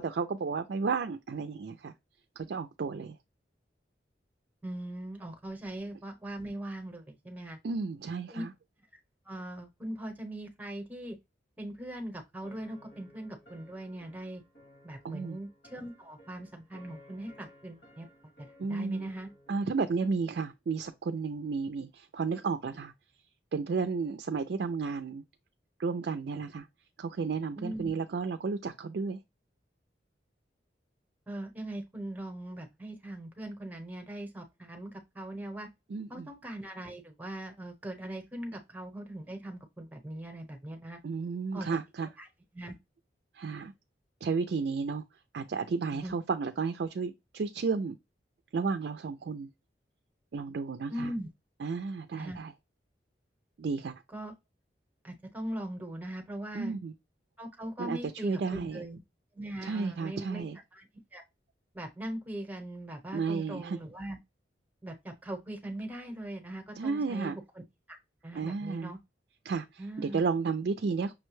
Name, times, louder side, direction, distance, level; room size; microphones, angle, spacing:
voice 1, 0.0-1.9 2.4-3.2 7.6-8.5 15.0-15.4 18.6-19.1 19.5-22.9 23.5-25.2 25.8-26.7 27.0-29.2 35.9-36.3 41.0-42.1 43.4-43.7 44.2-45.0 45.3-48.0 48.5-49.5 50.3-51.1 51.6-52.5 53.6-54.0 56.5-56.9 57.8-58.8 59.6-60.6 63.1-63.8 66.8-67.4 68.3-68.9 69.4-71.1, right 4 dB, 60° right, 0.4 m, -32 dB
voice 2, 4.6-7.6 8.3-8.4 9.2-11.2 11.6-14.4 14.8-18.1 18.4-19.3 27.6-27.9 31.3-35.7 36.1-41.0 41.5-41.7 42.2-42.3 42.5-42.7 45.9-46.2 50.9-51.3 52.2-52.4 54.1-54.3 55.0-56.7 57.4-59.0 59.3-60.4 60.7-60.9 61.1-61.2 61.7-64.2 64.8-67.4 67.9-68.0 68.2-69.0 69.8-70.2, right 1 dB, 10° right, 0.9 m, -40 dB
sound 1, 12.4-20.1, left 1 dB, 65° left, 1.6 m, -58 dB
6.0 x 2.2 x 3.0 m
head